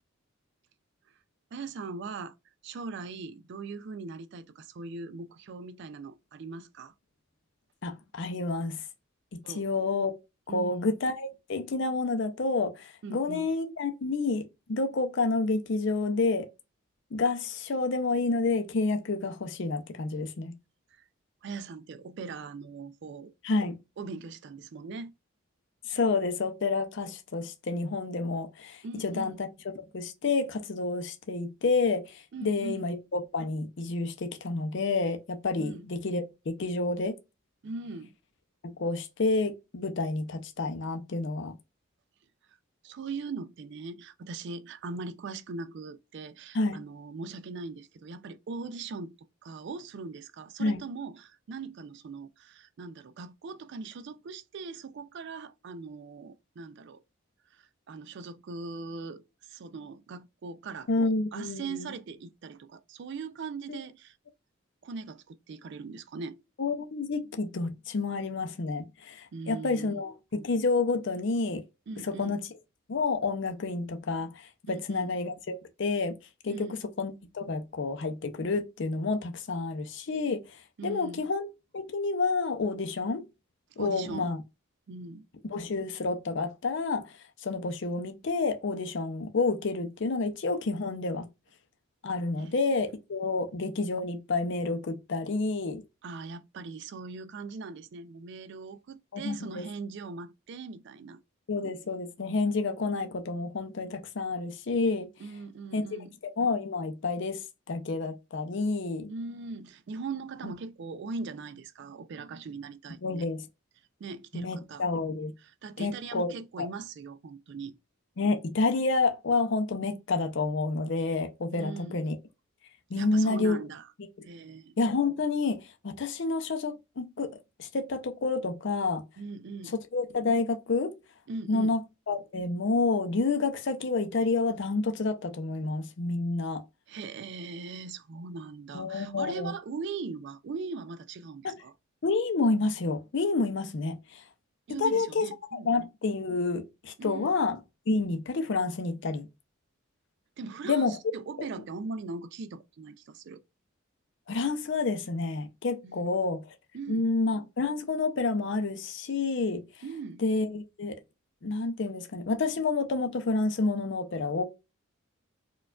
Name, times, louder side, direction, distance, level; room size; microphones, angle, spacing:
voice 1, 1.5-2.3 2.6-6.9 9.4-9.7 10.5-10.9 13.0-13.5 20.9-21.1 21.4-23.3 24.0-25.1 28.8-29.4 32.3-32.9 35.6-35.8 37.6-38.1 42.8-49.1 49.4-57.0 57.5-64.2 64.8-66.4 69.3-70.0 71.9-72.4 74.7-75.1 76.5-76.8 80.8-81.3 83.8-84.3 84.9-85.3 92.4-92.6 96.0-101.2 105.2-106.2 109.1-113.3 114.0-114.9 115.4-117.8 121.5-122.0 122.9-123.9 124.2-124.8 129.2-129.8 131.3-131.8 136.9-141.7 144.7-145.7 147.0-147.3 150.4-153.4 155.8-156.2 156.7-157.1 159.8-160.2, right 4 dB, 55° right, 0.3 m, -40 dB
voice 2, 7.8-8.8 9.3-10.1 10.5-16.5 17.1-20.5 23.4-23.8 25.9-37.1 38.8-41.6 46.5-46.8 50.6-50.8 60.9-61.9 63.7-63.8 66.6-71.6 72.0-72.4 72.9-76.1 76.4-80.4 80.8-81.5 81.7-83.2 83.8-84.4 85.4-87.1 87.4-91.3 92.0-95.8 99.1-99.6 101.5-105.1 105.7-106.0 106.4-107.4 107.7-109.1 110.4-110.5 113.0-113.4 114.3-115.3 115.8-116.7 118.2-122.2 122.9-123.6 124.8-127.3 127.6-129.0 129.9-130.9 131.5-136.6 138.7-139.5 141.4-141.5 142.0-144.2 144.8-145.3 145.5-147.6 147.9-149.3 150.6-151.0 154.3-156.4 156.9-159.6 160.2-161.0 161.4-164.4, left 3 dB, 55° left, 0.5 m, -29 dB
4.3 x 2.3 x 2.3 m
head